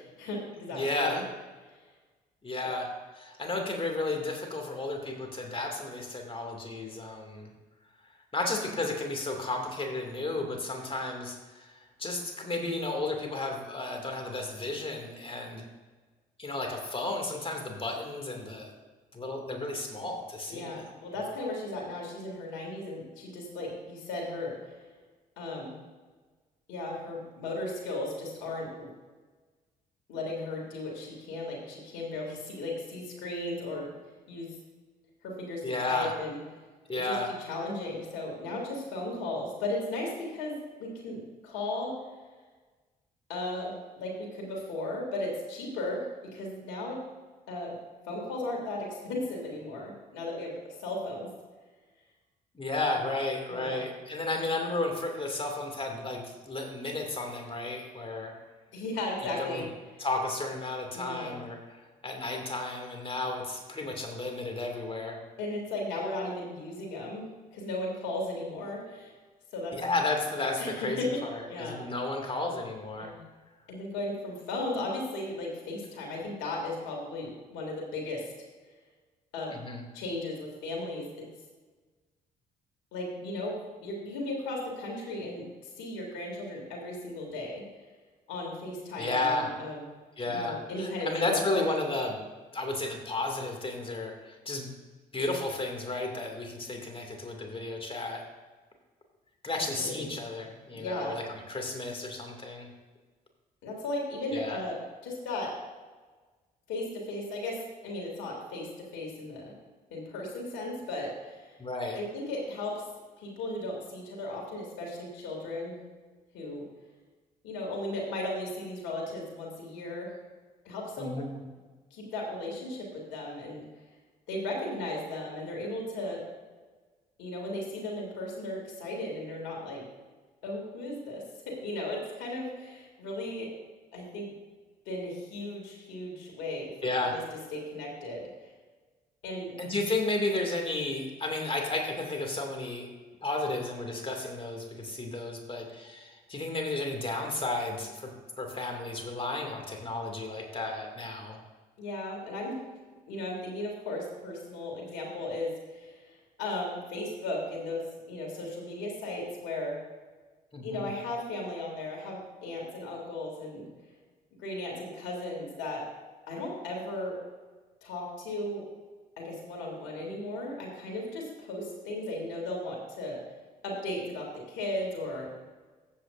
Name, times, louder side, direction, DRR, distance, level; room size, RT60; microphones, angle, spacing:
voice 1, 0.2-1.2 20.5-24.8 25.4-25.7 26.7-28.9 30.1-33.9 34.3-34.5 35.2-36.4 36.9-41.9 43.3-47.0 47.5-47.8 48.1-51.3 53.5-53.8 58.7-59.7 59.9-60.1 60.9-61.4 65.4-69.1 69.5-69.8 70.6-71.2 71.5-71.8 73.0-73.2 73.7-78.3 79.3-79.6 79.9-81.3 82.9-87.6 88.3-89.9 90.2-91.8 99.6-100.1 100.7-101.2 103.6-104.8 105.0-105.5 106.7-109.5 109.9-111.5 111.9-112.8 113.2-115.8 116.3-116.6 117.4-120.1 120.6-121.2 121.9-123.6 124.3-126.2 127.2-129.8 130.4-133.5 133.9-134.3 134.9-136.7 137.0-137.2 137.5-138.5 139.2-139.5 151.8-152.6 153.1-159.8 160.6-163.7 164.4-165.8 166.3-167.2 167.8-168.6 169.2-173.2 173.6-175.4, left 2 dB, 65° left, -2 dB, 2.8 m, -36 dB
voice 2, 0.7-1.3 2.4-2.9 3.2-7.5 8.3-11.7 12.0-15.6 16.4-18.7 19.1-20.8 35.6-36.1 36.9-37.3 52.5-58.3 59.4-59.6 60.0-65.2 69.7-73.1 79.5-79.8 89.0-89.6 90.2-92.2 92.5-94.7 95.1-98.2 99.4-102.7 104.3-104.6 111.6-112.0 121.0-121.4 136.8-137.2 139.6-142.9 143.2-148.1 148.4-151.4 160.5-160.9, left 2 dB, 25° left, 3 dB, 2.4 m, -33 dB
14.5 x 8.5 x 2.6 m, 1.3 s
figure-of-eight pair, 45°, 21 cm